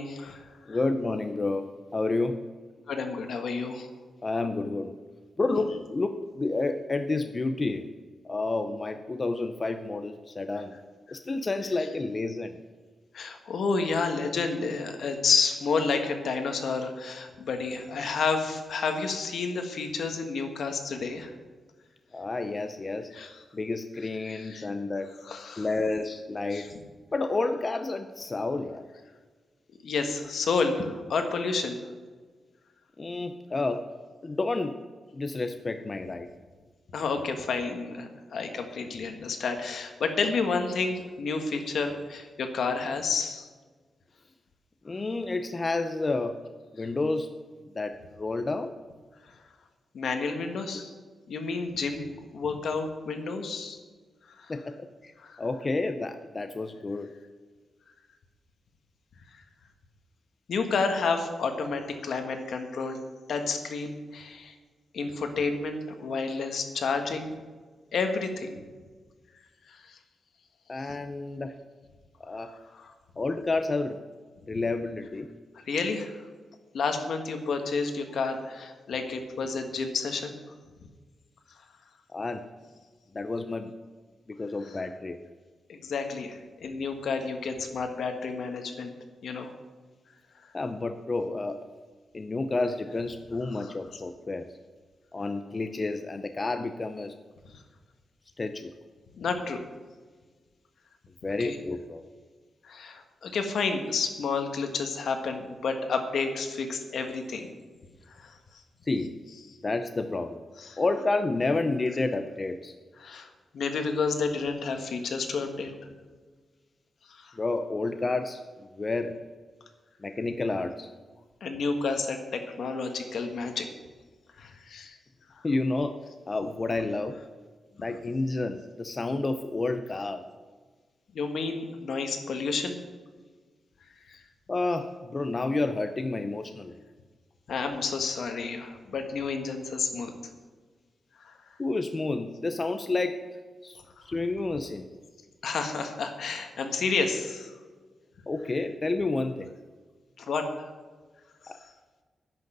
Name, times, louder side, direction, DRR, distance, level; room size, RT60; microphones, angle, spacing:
voice 1, 0.0-0.8 2.9-3.9 13.1-21.3 23.1-23.4 24.2-24.7 25.2-25.7 26.5-26.7 29.8-31.8 36.9-43.5 46.8-46.9 49.2-49.3 49.9-50.9 51.3-53.8 54.4-54.5 55.2-55.4 59.3-59.4 60.5-63.0 63.3-64.5 64.9-67.3 67.9-68.6 69.7-70.0 70.8-71.0 72.4-72.9 75.7-76.2 76.7-80.4 84.6-84.8 85.7-88.9 89.2-89.5 93.6-94.0 99.1-99.6 101.4-101.6 102.6-107.5 108.2-108.4 110.6-110.8 113.0-113.3 113.5-115.7 117.1-117.4 121.4-123.7 124.4-125.0 125.3-125.4 131.1-132.8 134.1-134.2 137.5-140.1 141.2-141.4 145.4-147.5 150.2-150.7 151.4-151.5, left 4 dB, 70° left, 6 dB, 1.5 m, -30 dB
voice 2, 0.7-2.5 4.2-5.0 5.4-7.9 8.2-10.8 11.1-12.6 22.1-23.1 23.5-25.1 25.6-26.7 27.1-28.8 33.0-33.9 34.2-34.8 35.1-36.3 44.8-46.4 46.7-47.4 47.7-48.7 50.7-50.8 54.5-57.1 70.7-71.5 72.2-72.5 73.2-74.0 74.5-75.3 82.1-82.5 83.1-83.7 84.3-85.2 90.5-91.6 92.1-94.5 95.1-97.2 98.4-98.7 101.2-102.0 108.8-109.1 109.6-110.4 110.8-112.7 117.4-119.2 120.0-120.9 125.4-127.2 127.8-130.2 134.5-136.8 141.6-143.3 143.6-143.8 144.0-144.9 148.3-149.5 151.5-151.6, left 3 dB, 25° left, 8 dB, 0.5 m, -30 dB
10.5 x 6.5 x 9.0 m, 1.4 s
wide cardioid pair, 150°, 0 cm